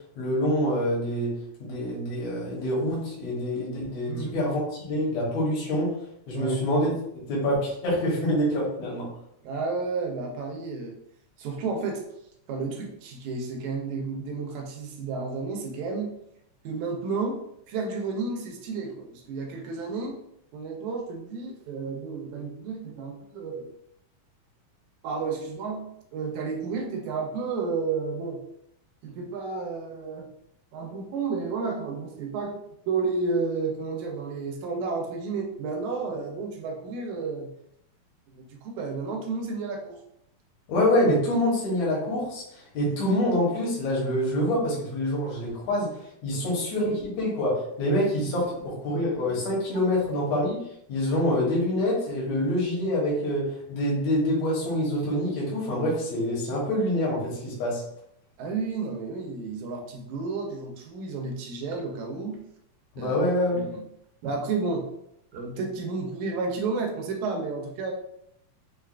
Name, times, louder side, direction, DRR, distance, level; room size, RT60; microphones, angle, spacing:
voice 1, 0.2-1.4 1.6-5.9 6.3-6.9 7.3-9.1 40.7-50.6 50.9-57.8 63.0-63.7, left 1 dB, 70° left, -5 dB, 2.2 m, -26 dB
voice 2, 9.4-11.0 11.4-12.0 12.5-16.1 16.6-17.4 17.7-20.2 20.5-23.7 25.0-28.4 29.0-30.3 30.7-32.6 32.9-37.5 38.3-40.0 46.3-46.5 48.2-48.5 58.4-62.4 63.0-63.2 63.5-63.8 64.2-64.9 65.3-67.9, right 4 dB, 85° right, 2 dB, 2.0 m, -31 dB
5.3 x 2.2 x 2.4 m, 0.75 s
omnidirectional pair, 3.4 m